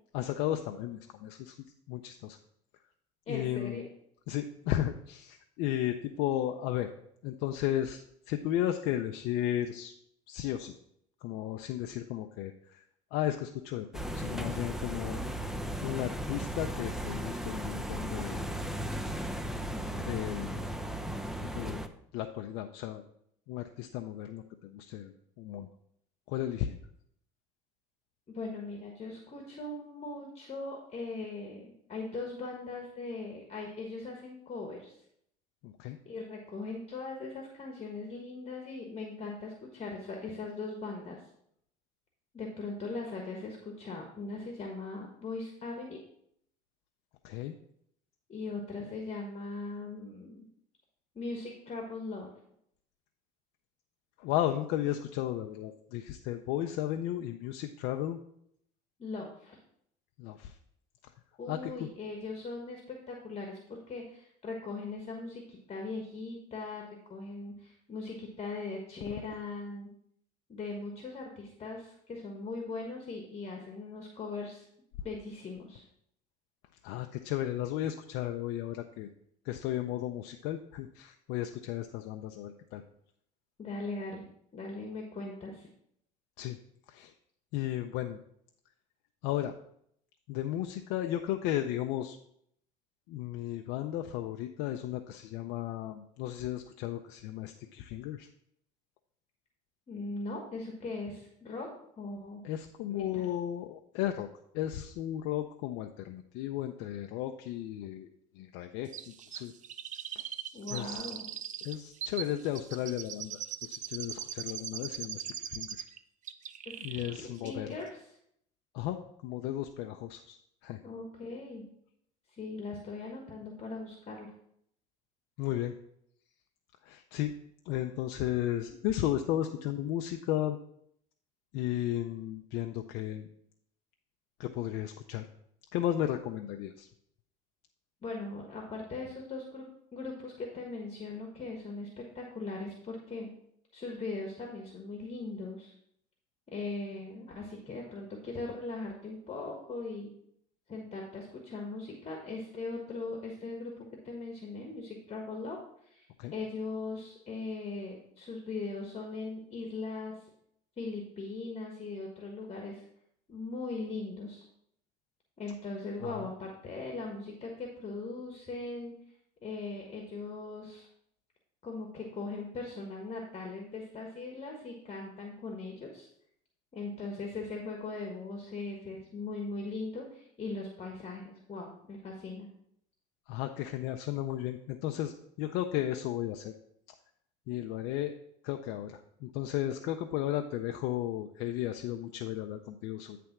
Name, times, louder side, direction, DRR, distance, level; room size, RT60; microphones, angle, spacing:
voice 1, 0.1-1.6 1.9-2.4 3.3-3.8 4.3-6.9 7.2-9.9 10.3-10.7 11.2-12.8 13.1-13.9 14.1-15.2 15.8-18.5 19.9-20.7 21.4-21.8 22.1-23.0 23.5-25.7 26.3-26.8 35.6-36.0 47.2-47.6 54.2-58.2 60.2-60.6 61.5-61.9 76.8-79.1 79.4-82.8 86.4-86.6 86.9-87.1 87.5-88.2 89.2-89.5 90.3-92.2 93.1-98.3 102.4-104.3 104.5-108.1 108.3-109.5 110.1-110.3 110.7-111.1 111.6-115.8 116.8-117.8 118.7-119.0 119.2-120.4 120.6-120.8 125.4-125.7 126.8-127.3 127.7-130.6 131.5-133.3 134.4-135.3 135.7-136.9 156.2-156.3 166.0-166.2 183.3-186.5 187.5-188.2 188.4-193.2, left 12 dB, 80° left, 5 dB, 0.5 m, -34 dB
voice 2, 3.3-3.8 28.3-34.9 36.0-41.2 42.3-46.0 48.3-50.4 51.1-52.3 59.0-59.6 61.4-66.8 67.1-69.9 70.5-74.7 75.0-75.8 83.6-85.7 99.9-101.7 102.0-102.4 102.9-103.3 110.5-111.3 116.6-118.0 120.8-121.7 122.3-124.3 138.0-139.7 139.9-143.3 143.7-145.7 146.5-150.1 150.7-153.7 154.0-160.2 160.8-162.8 163.3-164.4 165.4-168.9 169.4-170.9 171.6-176.1 176.7-182.5, left 3 dB, 35° left, 1 dB, 1.4 m, -40 dB
sound 1, 13.9-21.9, equal, ahead, 0.7 m, -36 dB
Chirp tweet, 108.9-116.0 116.3-117.2 117.5-117.6, right 9 dB, 45° right, 0.5 m, -40 dB
9.5 x 3.4 x 5.9 m, 0.70 s
supercardioid pair, 90°, 17 cm